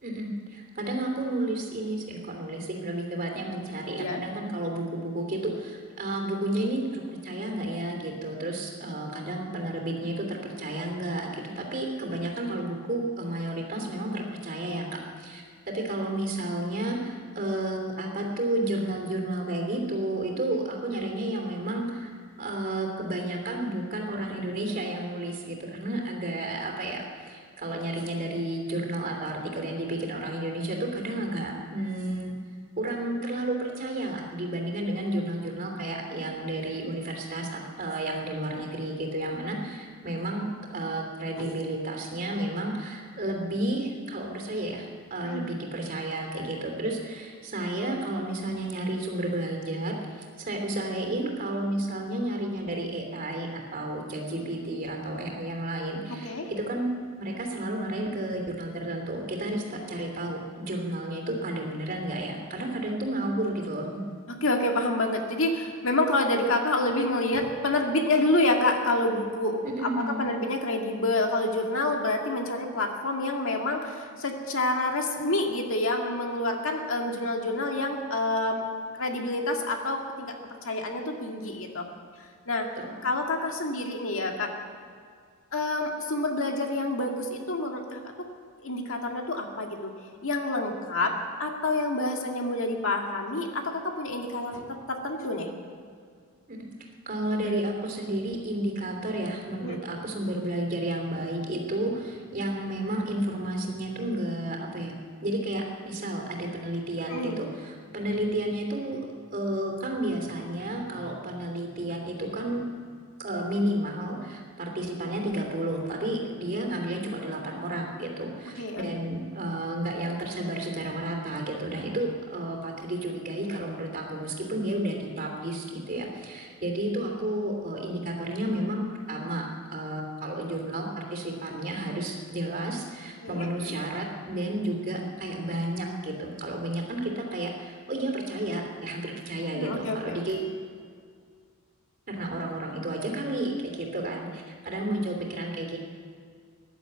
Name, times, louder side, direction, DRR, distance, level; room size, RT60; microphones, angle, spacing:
voice 1, 0.0-15.4 15.7-32.3 32.8-56.9 57.2-64.0 69.8-70.2 82.8-83.0 96.5-96.6 97.1-104.9 105.2-109.0 109.3-112.6 113.2-140.5 142.1-145.8, right 1 dB, 40° right, 2 dB, 3.0 m, -32 dB
voice 2, 45.2-45.5 56.1-56.5 64.3-69.6 69.8-78.7 78.9-81.9 82.5-82.7 83.0-84.5 85.5-88.3 88.6-89.9 90.2-95.5 99.6-99.8 107.1-107.4 118.6-118.9 133.2-133.8 139.5-140.3, left 2 dB, 60° left, 2 dB, 2.0 m, -28 dB
15.5 x 11.0 x 8.1 m, 2.1 s
head